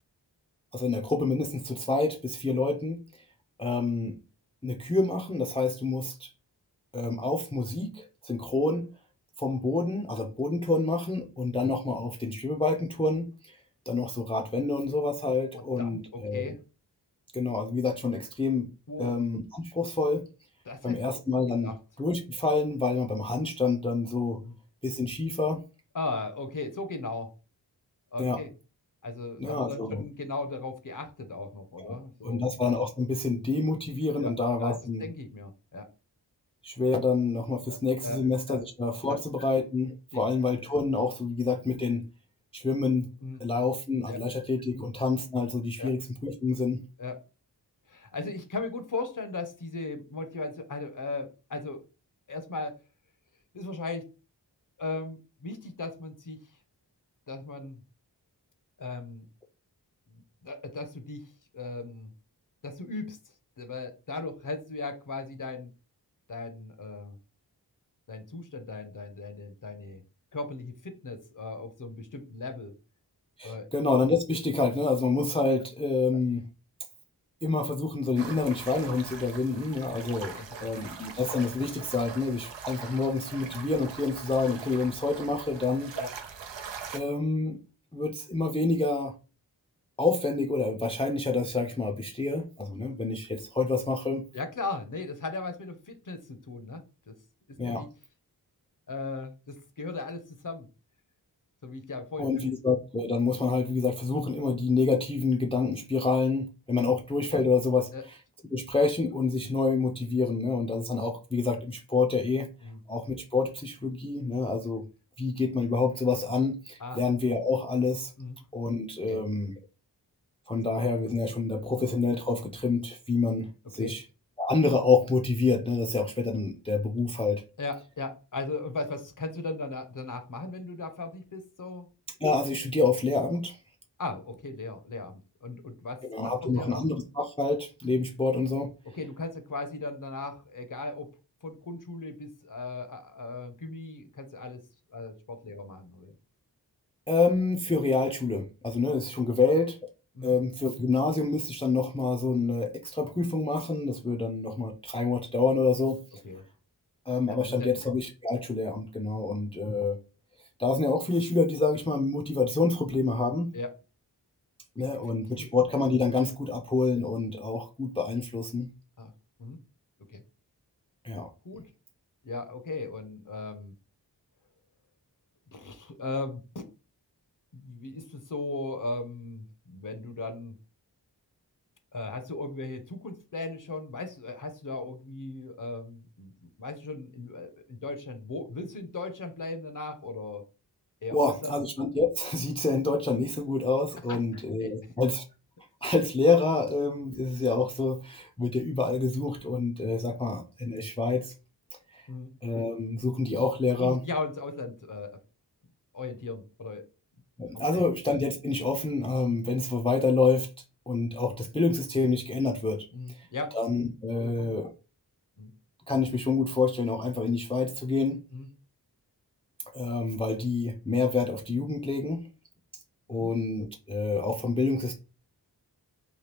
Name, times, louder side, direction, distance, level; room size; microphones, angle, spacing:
voice 1, 0.7-3.0 3.6-4.2 4.6-6.3 6.9-8.9 9.4-13.6 13.9-16.5 17.3-18.7 19.0-20.2 20.8-21.7 22.0-24.4 24.8-25.6 28.2-28.4 29.4-30.0 31.8-31.9 32.2-35.0 36.6-42.0 42.5-43.1 43.4-46.8 73.4-76.4 77.4-85.9 86.9-87.6 87.9-89.1 90.0-94.2 97.6-97.8 102.2-108.2 108.5-112.5 112.9-114.8 115.2-118.1 118.5-119.5 120.5-124.0 124.4-127.4 132.2-133.6 136.1-138.7 147.1-149.8 150.2-156.0 157.1-160.0 160.6-163.5 164.8-168.7 171.0-171.3 191.1-195.2 195.8-201.3 201.9-202.1 202.4-204.0 207.4-210.5 210.9-213.3 213.5-214.7 215.9-218.2 219.7-222.2 223.1-224.9, left 4 dB, 15° left, 0.5 m, -27 dB
voice 2, 15.2-16.6 18.9-19.2 20.6-21.0 21.6-21.8 24.4-24.6 25.9-27.3 28.1-28.5 29.0-32.5 33.7-33.8 34.2-34.3 34.6-35.9 37.7-37.8 38.0-38.2 38.5-38.6 39.1-39.5 40.1-40.2 43.2-43.4 44.1-44.2 44.7-44.9 45.8-45.9 47.0-47.2 47.9-51.8 52.3-52.8 53.5-54.1 54.8-56.5 57.3-57.8 58.8-59.3 60.1-62.1 62.6-63.2 63.6-65.7 66.3-67.2 68.1-70.0 70.3-72.7 73.4-73.7 80.3-80.8 85.9-86.1 94.3-97.2 97.5-97.9 98.9-100.7 101.6-102.5 107.9-108.0 112.6-112.8 116.8-117.0 118.2-118.4 119.1-119.2 121.6-121.8 123.7-123.9 127.6-131.9 134.0-136.8 138.9-141.1 141.4-144.6 144.9-146.2 150.1-150.4 156.2-156.5 157.3-157.8 159.1-159.3 163.5-163.7 165.4-165.5 169.0-169.1 169.4-169.6 170.1-170.2 171.4-171.7 172.2-173.7 175.5-176.7 177.5-180.6 181.9-190.5 191.0-191.5 194.1-194.7 200.2-200.3 202.1-202.3 203.8-205.1 205.9-206.8 207.5-207.8 212.9-213.5 214.1-214.6 215.4-215.5 218.3-218.5 223.1-223.3, left 3 dB, 50° left, 0.7 m, -37 dB
sound 1, 78.2-87.0, right 6 dB, 85° right, 0.6 m, -42 dB
3.0 x 2.3 x 3.2 m
wide cardioid pair, 45°, 42 cm